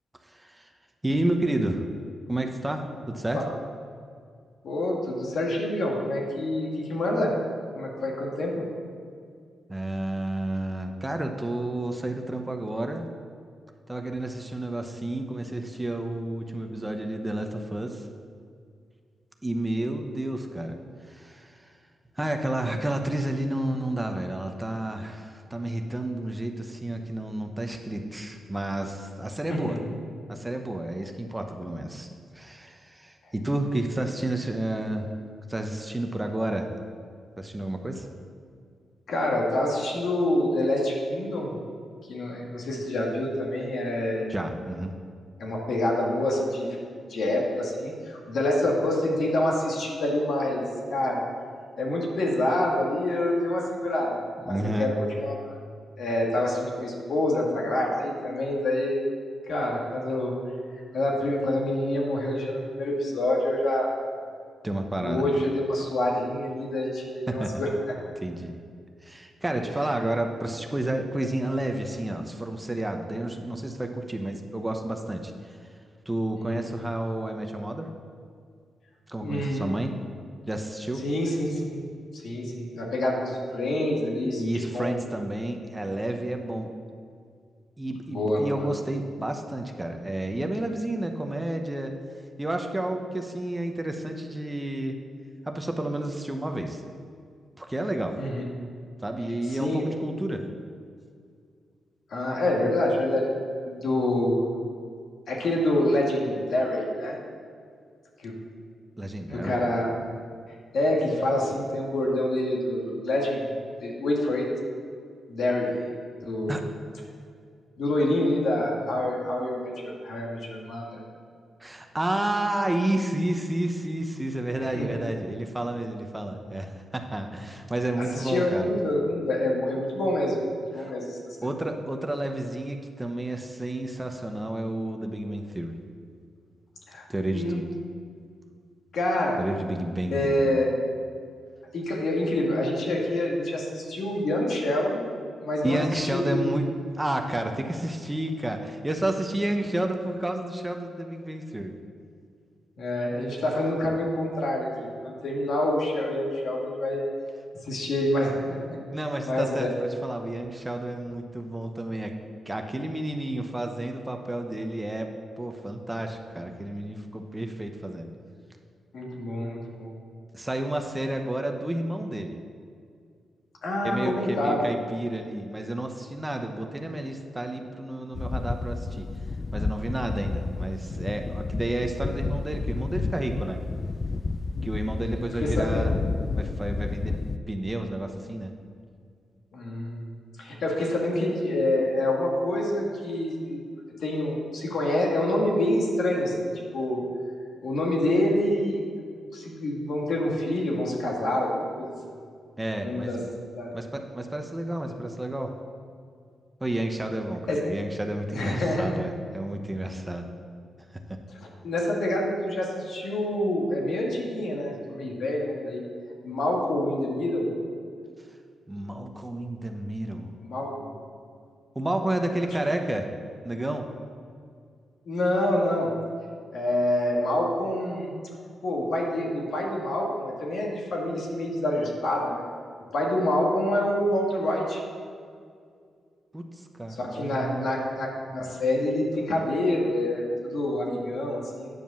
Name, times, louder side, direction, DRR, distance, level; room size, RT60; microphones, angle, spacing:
voice 1, 0.3-0.7 1.0-1.9 2.3-3.4 9.7-13.0 13.9-18.0 19.4-20.8 21.1-21.7 22.2-29.8 30.3-32.1 32.3-35.1 35.5-36.7 37.4-38.1 44.3-44.9 54.5-54.9 64.6-65.2 67.3-67.6 68.2-68.5 69.0-75.6 76.1-77.9 79.1-79.9 80.5-81.0 84.4-86.7 87.8-91.9 92.4-95.0 95.5-96.8 97.6-98.2 99.0-100.4 109.0-109.6 116.5-116.6 121.6-128.7 130.8-131.0 131.4-135.7 137.1-137.7 139.4-140.5 145.6-146.6 146.9-151.7 158.9-162.1 162.5-165.1 165.4-168.1 170.3-172.3 173.8-179.1 179.5-183.6 184.6-185.9 186.3-187.2 187.5-188.5 202.6-203.1 203.7-205.5 206.6-210.3 211.1-211.2 218.7-220.3 221.7-223.1 223.4-223.9 236.3-237.7, right 1 dB, 15° right, 4 dB, 0.8 m, -31 dB
voice 2, 4.6-7.3 7.7-8.6 29.6-29.9 39.1-41.5 42.1-44.3 45.4-46.7 47.0-50.6 50.9-51.2 51.8-55.6 56.0-59.1 59.5-60.3 60.9-63.9 65.0-67.7 76.5-76.6 79.2-79.7 81.0-81.9 82.1-84.4 84.7-85.0 88.1-88.7 98.2-98.4 99.5-99.8 102.1-103.2 103.7-104.5 105.3-107.2 108.2-108.3 109.3-109.9 110.7-113.5 113.8-114.5 115.3-115.9 116.2-116.6 117.8-121.0 124.7-125.0 128.1-130.3 130.7-131.5 136.9-137.1 137.3-137.6 138.9-139.4 140.1-140.7 141.7-145.1 145.4-145.8 146.1-146.4 152.8-157.0 157.6-158.8 159.3-159.7 168.9-169.9 173.6-174.6 184.8-185.1 185.4-185.9 189.5-190.0 190.4-193.6 194.0-197.0 197.6-198.8 199.3-201.9 202.8-203.2 203.5-203.7 204.8-204.9 207.5-207.6 208.3-209.0 211.6-215.8 216.2-217.5 220.4-220.9 225.1-225.9 226.5-228.1 228.6-232.4 232.9-234.8 237.0-241.7, left 1 dB, 70° left, -1 dB, 1.9 m, -27 dB
sound 1, 178.1-187.4, left 3 dB, 35° left, 0.4 m, -30 dB
9.4 x 5.0 x 6.9 m, 2.2 s
cardioid pair, 75°, 0 cm